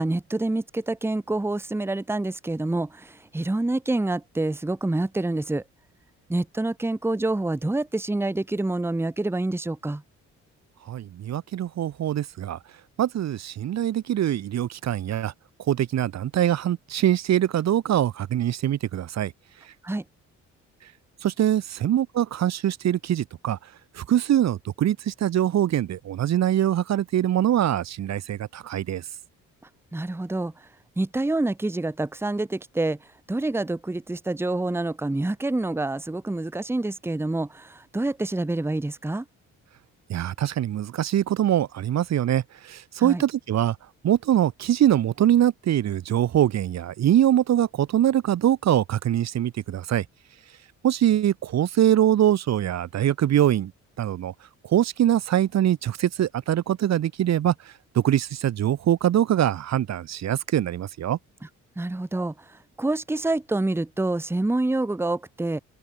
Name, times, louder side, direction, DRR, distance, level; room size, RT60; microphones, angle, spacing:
voice 1, 0.0-5.6 6.3-10.0 19.8-20.0 29.9-30.5 31.0-33.0 33.3-39.2 43.0-43.2 61.8-62.3 62.8-65.6, right 2 dB, 10° right, 1.0 m, -27 dB
voice 2, 10.9-12.6 13.0-15.3 15.7-19.3 21.2-23.6 24.0-29.0 40.1-43.7 44.0-50.0 50.8-53.7 54.0-54.3 54.7-57.5 57.9-61.2, right 11 dB, 60° right, 1.2 m, -23 dB
open air
cardioid pair, 90°, 30 cm